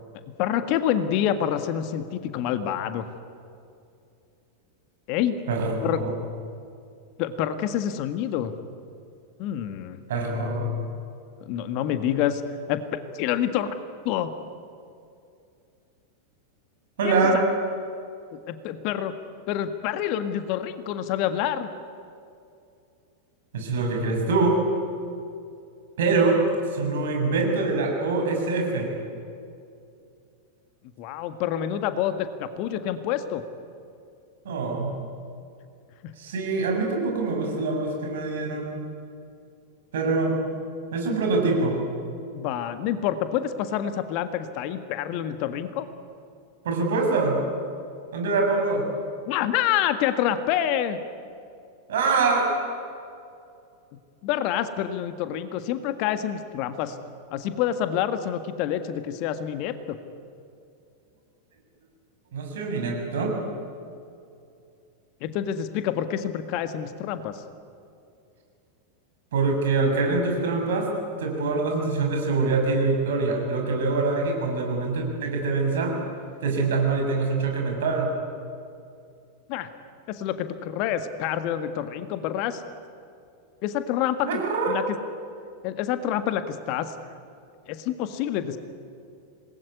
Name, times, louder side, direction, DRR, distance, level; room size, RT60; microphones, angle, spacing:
voice 1, 0.4-3.1 5.1-5.3 5.8-6.0 7.2-8.5 9.4-10.0 11.4-12.4 12.7-13.7 14.0-14.3 17.0-17.4 18.3-19.1 19.5-21.7 31.0-33.4 36.0-36.1 42.3-45.9 49.2-51.0 54.2-57.0 57.3-60.0 65.2-67.4 79.5-79.7 80.1-82.6 83.6-85.0 85.6-86.9 87.7-88.6, left 10 dB, 45° left, 10 dB, 1.7 m, -27 dB
voice 2, 5.5-6.1 10.1-10.7 17.0-17.4 23.5-24.6 26.0-26.4 26.7-28.9 34.5-34.9 36.2-38.8 39.9-40.3 40.9-41.8 46.6-47.4 48.1-48.8 51.9-52.5 62.3-63.3 69.3-70.9 71.2-75.9 76.4-78.1 84.3-84.8, right 3 dB, 60° right, 1 dB, 7.1 m, -24 dB
27.0 x 20.5 x 9.7 m, 2.5 s
figure-of-eight pair, 90°, 0 cm